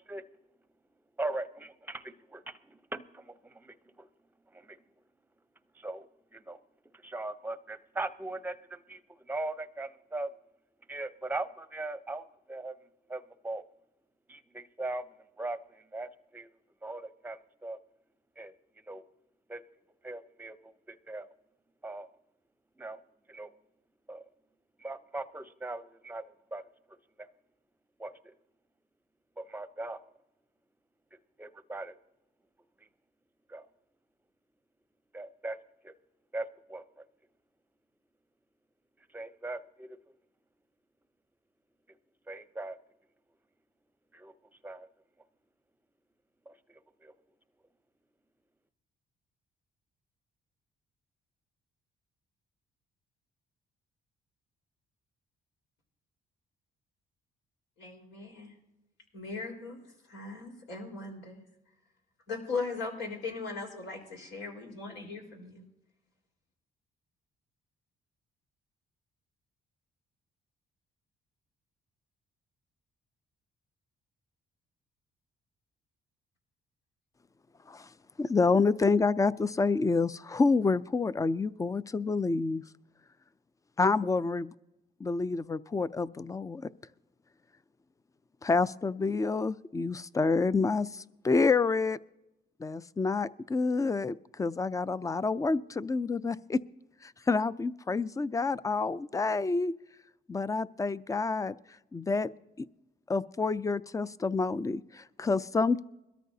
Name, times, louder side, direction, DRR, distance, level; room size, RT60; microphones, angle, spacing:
voice 1, 1.2-2.0 2.3-2.4 2.9-3.0 5.8-6.0 6.5-6.6 7.0-8.5 8.9-9.0 9.3-10.3 10.9-12.2 12.5-12.7 13.1-13.2 13.4-13.6 14.3-14.4 14.8-15.0 15.4-15.6 15.9-16.1 16.3-16.5 16.8-17.4 17.6-17.8 18.4-18.5 18.9-19.0 19.5-19.6 20.0-20.5 21.1-21.2 21.8-22.1 22.8-23.0 23.3-23.5 24.1-24.2 24.8-26.2 26.5-26.6 28.0-28.1 29.5-30.0 31.4-31.9 33.5-33.6 35.1-35.6 36.3-36.4 36.7-36.8 39.1-39.9 42.3-42.8 44.2-44.3 44.6-44.9, right 2 dB, 10° right, 11 dB, 0.7 m, -38 dB
voice 2, 57.8-58.5 59.1-59.8 60.1-61.4 62.3-65.7, left 4 dB, 85° left, 0 dB, 4.6 m, -38 dB
voice 3, 78.2-82.6 83.8-84.5 85.0-86.7 88.4-92.0 92.6-96.6 97.0-99.7 100.3-101.5 101.9-102.3 102.6-102.7 103.1-105.8, left 4 dB, 15° left, 17 dB, 0.4 m, -28 dB
22.0 x 13.5 x 2.8 m, 0.91 s
cardioid pair, 90°, 20 cm